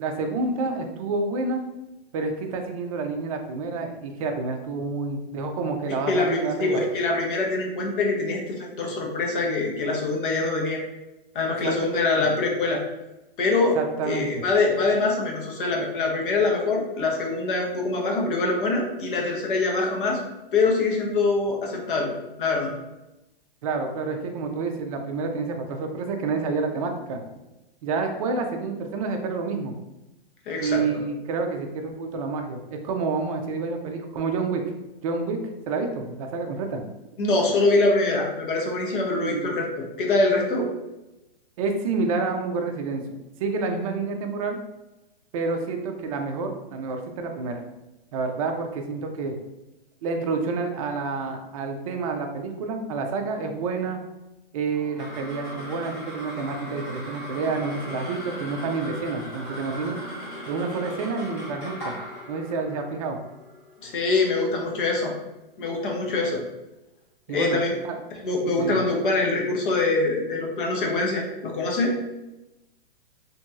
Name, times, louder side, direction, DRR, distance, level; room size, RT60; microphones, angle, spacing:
voice 1, 0.0-1.6 2.1-6.8 11.6-11.7 13.8-14.4 23.6-27.2 27.8-29.7 30.6-34.6 35.0-35.4 35.7-36.8 39.1-39.6 40.6-40.7 41.6-43.0 43.4-44.6 45.3-47.6 48.1-49.3 50.0-54.0 54.5-60.0 60.5-61.9 62.3-63.2 67.3-68.0 68.5-68.9, right 4 dB, 35° right, 4 dB, 0.4 m, -28 dB
voice 2, 6.1-10.8 11.3-12.8 13.4-13.8 14.0-20.2 20.5-22.1 22.4-22.7 30.5-30.8 37.2-40.7 63.8-65.1 65.6-66.4 67.3-67.7 68.2-71.9, left 3 dB, 60° left, 0 dB, 0.9 m, -24 dB
sound 1, 54.7-65.3, equal, 20° left, 1.3 m, -38 dB
3.0 x 2.7 x 2.3 m, 0.98 s
hypercardioid pair, 145°, 30 cm